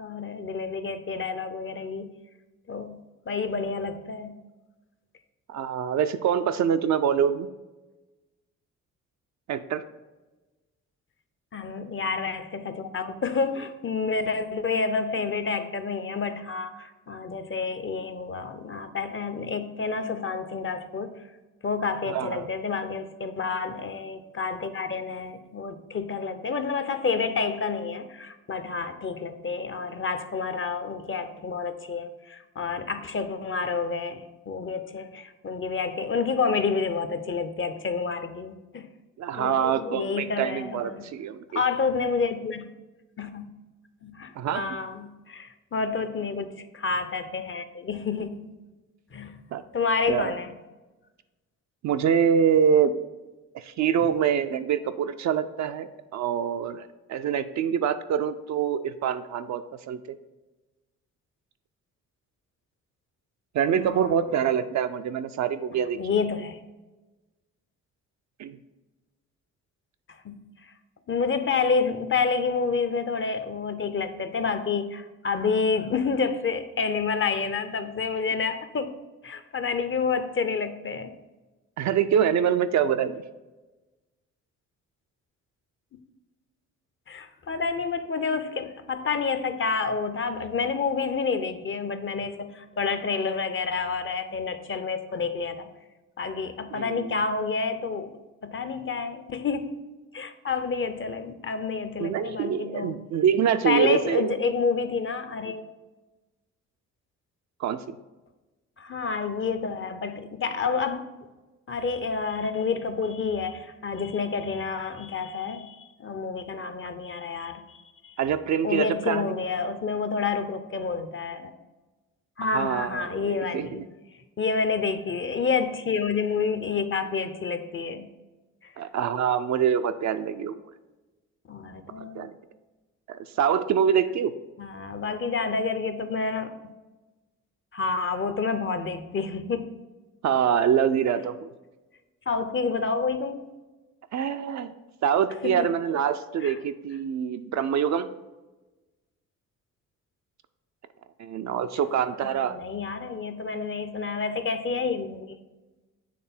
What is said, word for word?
और दिले भी कहती है डायलॉग वगैरह की, तो वही बढ़िया लगता है। आ, वैसे कौन पसंद है तुम्हें बॉलीवुड में एक्टर? हम यार वैसे सच बताऊं तो मेरा कोई ऐसा फेवरेट एक्टर नहीं है, बट हाँ जैसे ये हुआ एक थे ना सुशांत सिंह राजपूत, वो काफी अच्छे हाँ लगते थे। बाकी उसके बाद ए, कार्तिक आर्यन है, वो ठीक ठाक लगते हैं, मतलब ऐसा फेवरेट टाइप का नहीं है, बट हाँ ठीक लगते हैं। और राजकुमार राव, उनकी एक्टिंग बहुत अच्छी है। और अक्षय कुमार हो गए, वो भी अच्छे, उनकी भी एक्टिंग, उनकी कॉमेडी भी बहुत अच्छी लगती है अक्षय कुमार की। हाँ तो यही कॉमिक सब है। टाइमिंग बहुत अच्छी है उनकी। और तो उतने मुझे इतना हाँ हाँ, और तो उतने कुछ खास ऐसे हैं नहीं। तुम्हारे अच्छा, कौन है? मुझे हीरो में रणबीर कपूर अच्छा लगता है, और एज एन एक्टिंग की बात करूं तो इरफान खान बहुत पसंद थे। रणबीर कपूर बहुत प्यारा लगता है मुझे, मैंने सारी मूवियां देखी ये हैं। तो है। मुझे पहले पहले की मूवीज में थोड़े वो ठीक लगते थे, बाकी अभी जब से एनिमल आई है ना, तब से मुझे ना पता नहीं क्यों वो अच्छे नहीं लगते हैं। अरे क्यों, एनिमल में क्या बुरा है? पता नहीं, बट मुझे उसके पता नहीं ऐसा क्या वो था, बट मैंने मूवीज भी नहीं देखी है, बट मैंने इसे थोड़ा ट्रेलर वगैरह और ऐसे नटशल में इसको देख लिया था। बाकी अब पता नहीं क्या हो गया है, तो पता नहीं क्या है। अब नहीं अच्छा लग अब नहीं अच्छे लगते। बाकी नहीं, तो देखना चाहिए पहले वैसे। ज- एक मूवी थी ना, अरे कौन सी? हाँ ये तो है, बट क्या अब अब अरे अ, रणवीर कपूर की है, अ, जिसमें कैटरीना कैसा है, मूवी का नाम याद नहीं आ रहा यार। अजब प्रेम वो की भी गजब अच्छी कहानी। मूवी है, उसमें वो थोड़ा रुक रुक के बोलता है। हाँ हाँ हाँ हाँ, ये इसी वाली, ये मैंने देखी है, ये अच्छी है, मुझे मूवी ये काफी अच्छी लगती है। हाँ मुझे भी बहुत प्यारी लगी वो movie, और बहुत प्यारी लगी। साउथ की मूवी देखती हूँ? हाँ बाकी ज्यादा करके तो मैं, हाँ वो तो मैं बहुत देखती हूँ। हाँ लव ही रहता हूँ। साउथ की बताओ कोई तुम। साउथ की यार मैंने लास्ट देखी थी ब्रह्मयुगम, एंड ऑल्सो कांतारा। नहीं यार, ये तो मैंने नहीं सुना है। वैसे कैसी है ये मूवी?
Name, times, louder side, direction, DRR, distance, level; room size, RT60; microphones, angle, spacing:
voice 1, 0.0-2.1 2.7-3.0 3.3-4.3 11.5-21.2 21.6-38.9 39.3-41.1 41.5-42.7 43.2-43.5 44.0-48.6 49.1-49.4 49.7-50.5 63.8-64.2 66.0-66.6 70.2-70.3 71.1-79.0 79.2-81.1 85.9-86.0 87.1-95.7 96.2-99.8 100.1-102.9 103.6-105.6 108.8-111.0 111.7-117.8 118.0-118.2 118.6-121.5 122.4-123.9 124.4-128.1 128.6-128.7 131.5-132.3 134.6-136.6 137.7-139.7 142.3-143.5 145.4-145.7 146.4-146.5 152.3-155.4, left 5 dB, 30° left, 10 dB, 0.6 m, -29 dB
voice 2, 5.5-7.5 9.5-9.8 22.1-22.5 39.2-41.6 44.4-44.8 49.5-49.6 50.1-50.3 51.8-53.0 53.5-60.2 63.5-66.0 68.4-68.6 81.8-83.1 96.7-97.1 102.0-104.3 107.6-108.0 118.2-119.4 122.5-123.8 128.8-130.6 132.0-132.3 133.1-134.3 140.2-141.5 144.1-144.7 145.0-148.1 151.2-152.6, right 8 dB, 50° right, 10 dB, 0.4 m, -25 dB
7.6 x 3.3 x 4.3 m, 1.1 s
hypercardioid pair, 45°, 38 cm